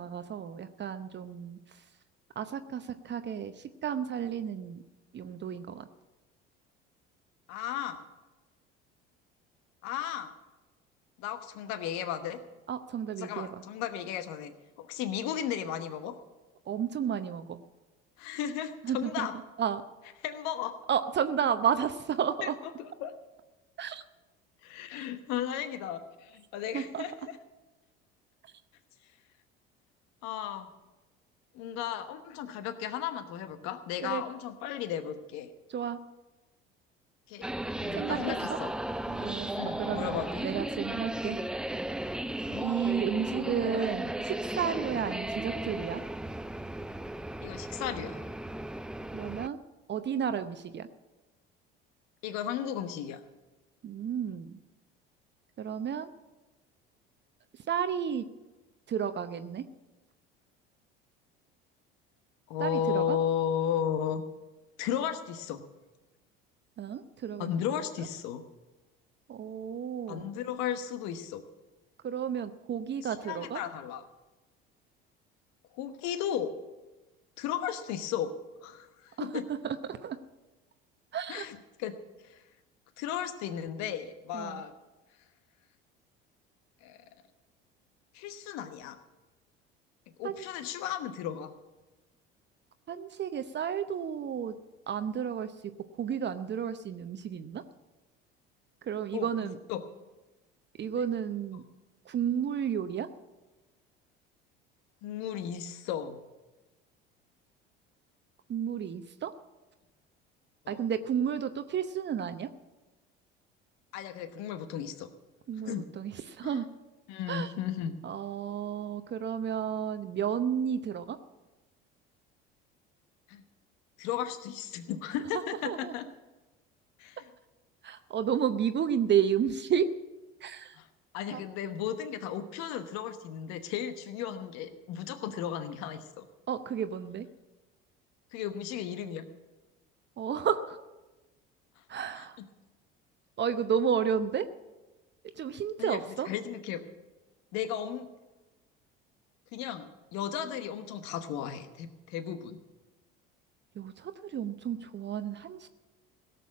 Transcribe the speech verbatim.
나가서 약간 좀 아삭아삭하게 식감 살리는 용도인 것 같아. 아, 아, 나 혹시 정답 얘기해봐도 돼? 아, 정답 잠깐만, 얘기해봐. 정답 얘기하기 전에. 혹시 미국인들이 많이 먹어? 엄청 많이 먹어. 정답! 아, 햄버거. 어, 정답 맞았어. 아, 다행이다. 아, 내가, 아, 뭔가 엄청 가볍게 하나만 더 해볼까? 내가 그래, 엄청 빨리 내볼게. 좋아. 오케이. 나 생각했어. 알았어. 그러면 내가 물어봐도 질문할게. 이 음식은 식사류야, 아니면 디저트류야? 이거 식사류야. 그러면 어디 나라 음식이야? 이거 한국 음식이야. 음, 그러면 쌀이 들어가겠네? 쌀이 들어가? 어, 들어갈 수도 있어. 어? 안 들어가는 들어갈 수도 거야? 있어. 안 오, 들어갈 수도 있어. 그러면 고기가 취향에 들어가? 따라 달라. 고기도 들어갈 수도 있어. 그러니까 들어갈 수도 있는데 어, 막 필수는 아니야. 한, 옵션을 추가하면 들어가. 한식에 쌀도 안 들어갈 수 있고 고기도 안 들어갈 수 있는 음식이 있나? 그럼 어, 이거는, 있어. 이거는 국물 요리야? 국물이 있어. 국물이 있어? 아니, 근데 국물도 또 필수는 아니야? 아니야, 근데 국물 보통 있어. 국물 보통 있어? 음. 어, 그러면 면이 들어가? 들어갈 수도 있어. 어, 너무 미국인데, 이 음식? 아니, 근데 모든 게 다 옵션으로 들어갈 수 있는데 제일 중요한 게 무조건 들어가는 게 하나 있어. 어, 그게 뭔데? 그게 음식의 이름이야. 어, 어, 이거 너무 어려운데? 좀 힌트 아니야, 잘 없어? 생각해. 내가 엄, 그냥 여자들이 엄청 다 좋아해. 대, 대부분. 여자들이 엄청 좋아하는 한식?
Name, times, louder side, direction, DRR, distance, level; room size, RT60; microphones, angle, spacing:
voice 1, 0.0-1.6 2.4-4.8 5.1-5.9 12.7-13.6 16.7-17.6 18.8-19.3 19.6-19.8 20.9-22.5 23.8-24.0 25.0-25.1 26.7-27.0 34.0-34.2 35.7-36.0 38.0-38.2 38.5-38.6 39.1-39.5 39.8-41.4 42.6-46.0 49.1-49.6 49.9-50.9 53.8-54.6 55.6-56.1 57.7-58.2 58.9-59.6 62.6-63.2 66.8-67.5 69.3-70.3 72.0-73.6 79.2-80.2 81.1-81.4 84.3-84.6 90.2-90.4 92.9-94.5 94.9-95.5 96.0-97.6 98.8-99.6 100.8-101.6 102.1-103.1 108.5-109.3 110.7-112.5 115.5-116.7 117.3-117.5 118.0-121.2 125.3-125.9 127.8-129.9 130.4-130.8 131.3-131.4 136.5-137.3 140.2-140.8 141.9-142.4 143.4-144.5 145.4-146.3 153.8-155.7, right 8 dB, 35° right, 10 dB, 0.8 m, -32 dB
voice 2, 7.5-8.0 9.8-10.3 11.2-12.4 13.2-14.5 14.8-16.2 18.2-19.3 20.2-20.8 22.4-22.5 22.8-23.1 24.6-27.4 30.2-30.7 31.5-35.5 37.3-37.5 37.8-38.7 39.5-40.5 42.5-42.7 47.4-48.2 52.2-53.2 62.5-64.2 64.8-65.6 67.4-68.4 70.1-71.4 73.0-74.0 75.7-76.5 77.4-78.3 78.6-79.5 81.3-82.0 82.2-82.4 83.0-84.7 86.8-87.0 88.1-89.0 90.2-91.5 99.1-99.3 99.7-99.8 105.0-106.2 110.6-110.8 113.9-115.1 115.6-115.9 116.4-116.6 117.1-117.9 123.3-123.4 124.0-126.1 127.0-127.2 130.7-130.9 131.1-136.2 138.3-139.2 142.2-142.5 145.8-146.0 146.3-146.9 147.5-148.1 149.5-152.6, left 9 dB, 65° left, 10 dB, 1.1 m, -35 dB
sound 1, 37.4-49.5, right 1 dB, 5° right, 0.4 m, -35 dB
17.0 x 6.9 x 8.5 m, 1.1 s
hypercardioid pair, 70°, 30 cm